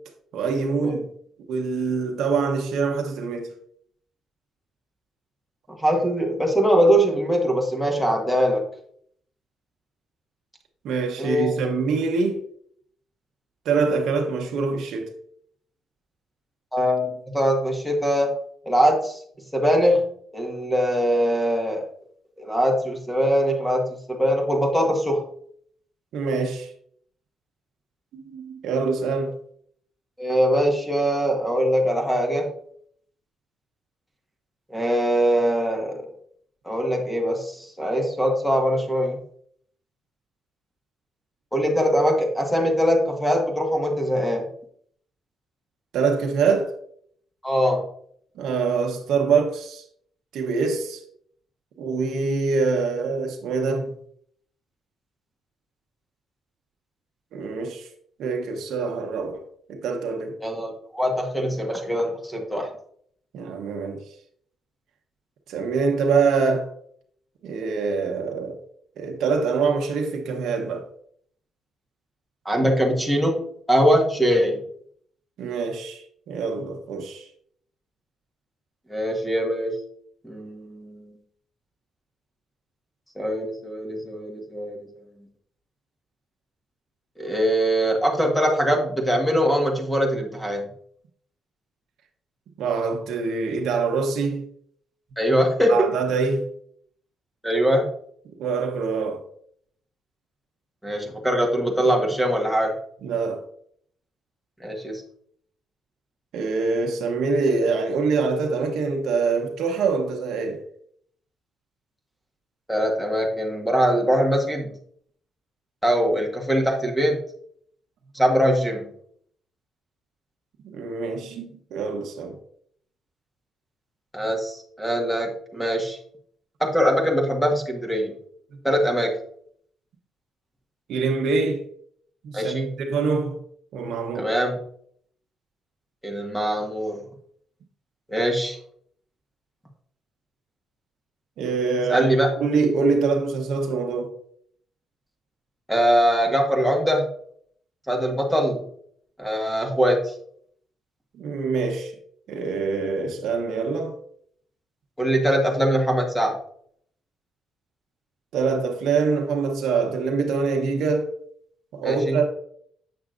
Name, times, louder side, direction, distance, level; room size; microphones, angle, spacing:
voice 1, 0.3-1.1 1.5-3.5 10.8-12.4 13.6-15.1 26.1-26.7 28.1-29.3 45.9-46.7 48.4-49.8 50.3-51.0 51.8-53.9 57.3-57.9 58.2-59.4 59.7-60.3 63.3-64.0 65.5-66.7 67.4-68.6 69.0-70.8 75.4-77.3 92.6-94.4 95.7-96.5 98.4-99.2 103.0-103.4 106.3-110.6 120.6-122.4 130.9-131.6 132.2-133.4 133.7-134.3 141.4-142.1 142.4-144.1 151.2-151.9 152.3-153.9 158.3-161.1 161.7-162.3, right 4 dB, 80° right, 0.9 m, -24 dB
voice 2, 5.7-8.6 11.2-11.6 16.7-18.3 18.6-19.2 19.5-20.0 20.3-21.8 22.4-25.2 30.2-32.5 34.7-36.1 36.6-39.2 41.5-44.4 47.4-47.9 60.4-62.7 72.4-73.4 73.7-74.6 78.9-79.7 80.2-81.1 83.2-84.9 87.2-90.7 95.2-95.9 97.4-97.9 100.8-102.7 104.6-105.0 112.7-114.7 115.8-117.2 118.1-118.8 124.1-126.0 126.6-128.1 128.6-129.1 132.3-132.7 134.1-134.6 136.0-137.0 138.1-138.6 141.4-141.5 141.9-142.3 145.7-147.1 147.9-148.6 149.2-150.1 155.0-156.3 161.8-162.2, equal, 5° left, 1.5 m, -22 dB
7.8 x 6.0 x 2.5 m
cardioid pair, 90°, 0 cm